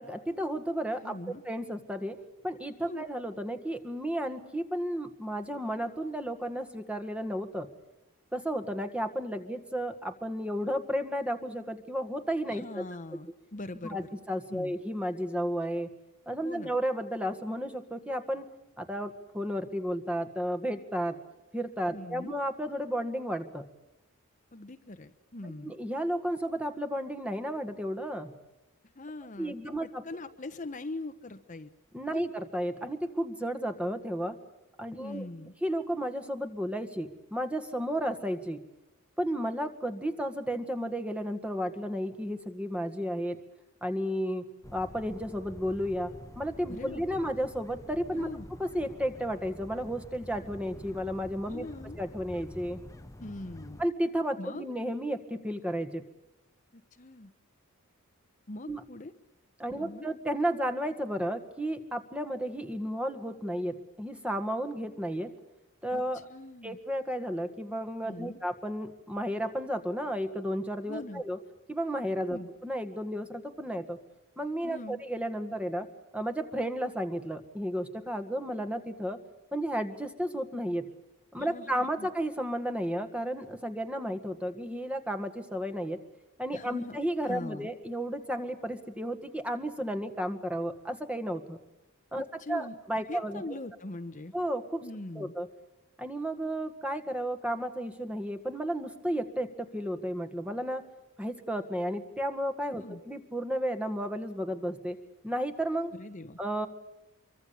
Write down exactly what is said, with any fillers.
तिथं होतं बरं, आपले फ्रेंड्स असतात हे. पण इथं काय झालं होतं ना, की मी आणखी पण माझ्या मनातून त्या लोकांना स्वीकारलेलं नव्हतं. कसं होतं ना, की आपण लगेच अ, आपण एवढं प्रेम नाही दाखवू शकत किंवा होतही नाही हां. सहजासहजी. बरोबर, माझी बरोबर. सासू हं. आहे, ही माझी जाऊ आहे. अ, समजा बरं. नवऱ्याबद्दल असं म्हणू शकतो, की आपण आता फोनवरती बोलतात, अ, भेटतात, फिरतात. हं. त्यामुळं आपलं थोडं बॉन्डिंग वाढतं. अगदी खरं आहे. हं. पण ह्या लोकांसोबत आपलं बॉन्डिंग नाही ना वाढत एवढं. ती हां, ते एकदमच पटकन आपलं आपलेसं नाही हो करता येत. नाही करता येत आणि ते खूप जड जातं हं तेव्हा आणि हं. ही लोकं माझ्यासोबत बोलायची, माझ्या समोर असायची. पण मला कधीच असं त्यांच्यामध्ये गेल्यानंतर वाटलं नाही, की ही सगळी माझी आहेत आणि आपण यांच्यासोबत बोलूया. मला ते अरे बोलले ना बापरे! माझ्यासोबत, तरी पण मला हां. खूप असं एकटं-एकटं वाटायचं. मला हॉस्टेलची आठवण यायची, मला माझ्या हां. मम्मी-पप्पाची आठवण यायची. हं. पण तिथं मात्र मी मग? नेहमी एकटी फील करायचे. अच्छा. मग मग पुढे? आणि मग हं. ते त्यांना जाणवायचं बरं, की आपल्यामध्ये ही इन्व्हॉल्व होत नाहीयेत, ही सामावून घेत नाहीयेत. तर अच्छा. एक वेळ काय झालं, की मग नाही हं. का आपण माहेरा पण जातो ना, एक दोन चार हो दिवस ना. राहिलो, की मग माहेरा हं. जातो. पुन्हा एक दोन दिवस राहतो, पुन्हा येतो. मग मी ना हं. घरी गेल्यानंतर आहे ना, अ, माझ्या फ्रेंडला सांगितलं ही गोष्ट, का "अगं मला ना तिथं म्हणजे ॲडजस्टच होत नाहीयेत." मला हां, हां, कामाचा हां. काही संबंध नाही हां, कारण सगळ्यांना माहीत होतं, की हिला कामाची सवय नाहीये आणि आमच्याही हां. घरामध्ये एवढी चांगली परिस्थिती होती, की आम्ही सुनांनी काम करावं, असं काही नव्हतं. अ, अच्छा. सगळ्या बायका हेच वगैरे चांगलं असतात. होतं म्हणजे. हो, खूप सोपं हं. होतं आणि मग अ, काय करावं कामाचा इश्यू नाहीये, पण मला नुसतं एकटं-एकटं फील होतंय म्हटलं. मला ना काहीच कळत नाही आणि त्यामुळं काय होतं, हं. की मी पूर्ण वेळ ना मोबाईलच बघत बसते. नाहीतर मग अरे देवा! अ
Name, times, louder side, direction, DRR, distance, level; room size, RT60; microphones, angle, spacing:
voice 1, 0.0-1.2 1.5-2.2 2.4-7.7 8.3-12.9 13.8-15.9 16.3-18.5 18.8-21.2 21.5-23.6 25.4-28.3 29.4-30.0 31.9-34.3 34.8-35.3 35.6-38.6 39.2-43.4 43.8-44.4 44.7-46.1 46.4-48.3 48.6-51.6 52.0-52.8 53.8-56.0 58.7-58.8 59.6-65.3 65.8-66.2 66.6-71.4 71.7-74.0 74.4-75.9 76.1-79.2 79.5-80.9 81.3-86.0 86.4-91.6 92.1-93.6 94.3-94.8 95.2-95.5 96.0-100.8 101.2-105.0 105.2-105.9 106.4-106.7, equal, 5° right, 6 dB, 1.8 m, -33 dB
voice 2, 1.0-1.4 2.9-3.0 12.5-14.0 14.5-14.7 16.4-16.7 21.9-22.3 24.5-25.7 28.9-29.6 29.8-31.7 32.1-32.3 34.9-35.5 46.7-47.3 48.1-48.5 51.5-52.0 53.2-53.8 54.4-54.8 56.7-57.3 58.5-59.1 59.7-60.1 65.9-66.0 66.3-66.8 68.0-68.4 70.8-71.2 72.3-72.5 74.6-75.0 81.4-82.1 86.5-87.0 87.2-87.7 92.2-92.8 93.1-94.3 94.8-95.3 102.8-103.0 105.9-106.4, left 2 dB, 35° left, 8 dB, 1.1 m, -42 dB
sound 1, 44.6-53.9, left 1 dB, 15° left, 0.8 m, -47 dB
26.0 x 24.0 x 7.1 m, 0.96 s
head